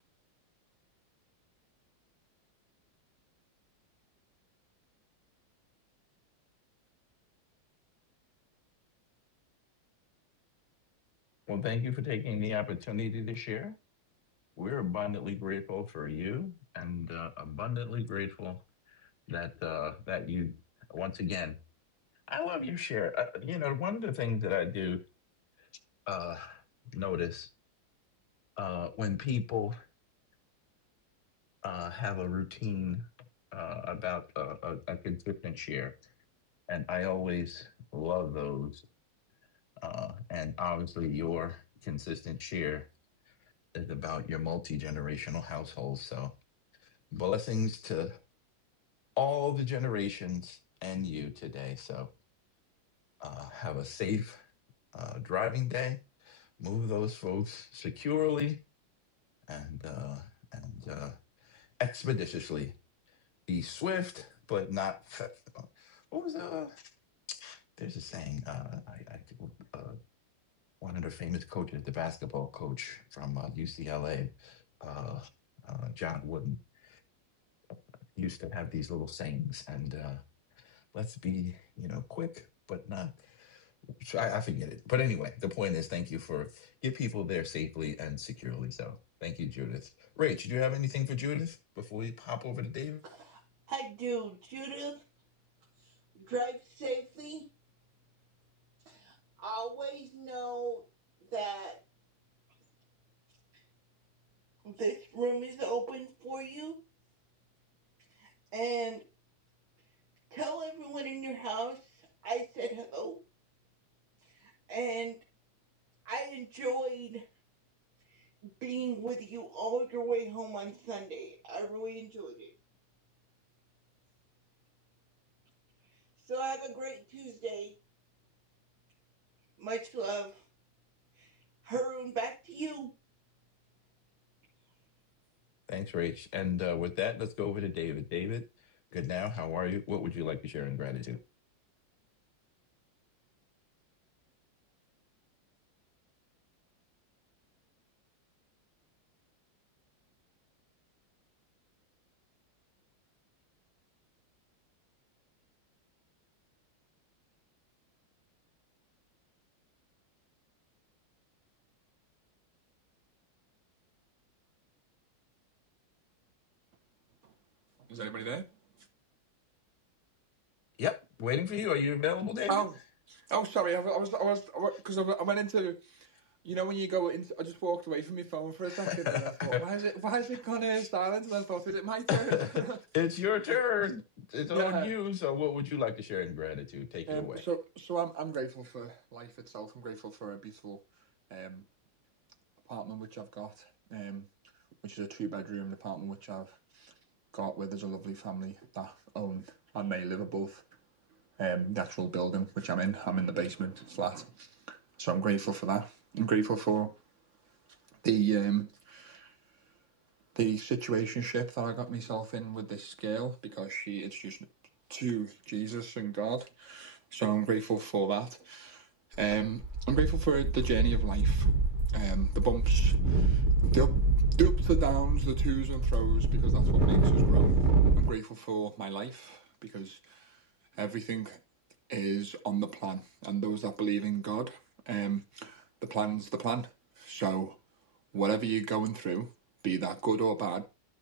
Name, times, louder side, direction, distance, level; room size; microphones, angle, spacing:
voice 1, 11.5-13.7 14.6-18.6 19.3-20.5 20.9-21.6 22.3-25.0 26.1-26.6 26.9-27.5 28.6-29.9 31.6-33.1 33.5-35.9 36.7-38.8 39.8-42.9 43.7-46.3 47.1-48.2 49.2-52.1 53.2-54.5 54.9-56.0 56.2-58.6 59.5-61.2 61.5-62.7 63.5-66.8 67.3-70.0 70.8-75.3 75.6-76.6 76.8-77.0 78.2-80.2 80.6-83.7 84.0-93.0 135.7-138.4 138.9-141.2 170.8-172.6 178.6-179.9 180.7-180.9 182.1-182.6 182.9-187.4, left 9 dB, 65° left, 1.1 m, -34 dB
voice 2, 93.0-93.4 93.7-94.9 96.2-97.4 98.9-100.8 101.3-101.7 104.6-106.8 108.2-109.0 110.3-113.2 114.4-115.2 116.1-117.2 118.2-118.3 118.6-122.5 126.3-127.7 129.6-130.4 131.2-131.3 131.6-132.9, right 3 dB, 90° right, 2.6 m, -36 dB
voice 3, 167.9-168.5 172.5-172.7 173.1-175.8 176.4-182.8 184.5-184.9 187.1-190.8 191.3-191.6 192.7-194.3 194.8-196.9 197.3-200.6 201.4-206.9 208.0-209.3 210.4-214.4 214.9-218.9 219.2-221.5 221.9-223.4 223.7-223.9 224.4-227.5 228.0-230.4 230.8-231.4 231.9-234.6 234.9-236.7 237.0-237.6 238.1-239.3 239.6-240.6, right 6 dB, 70° right, 0.7 m, -33 dB
sound 1, 219.2-219.3 219.6-228.1, right 3 dB, 30° right, 1.1 m, -25 dB
12.0 x 6.4 x 2.8 m
omnidirectional pair, 2.2 m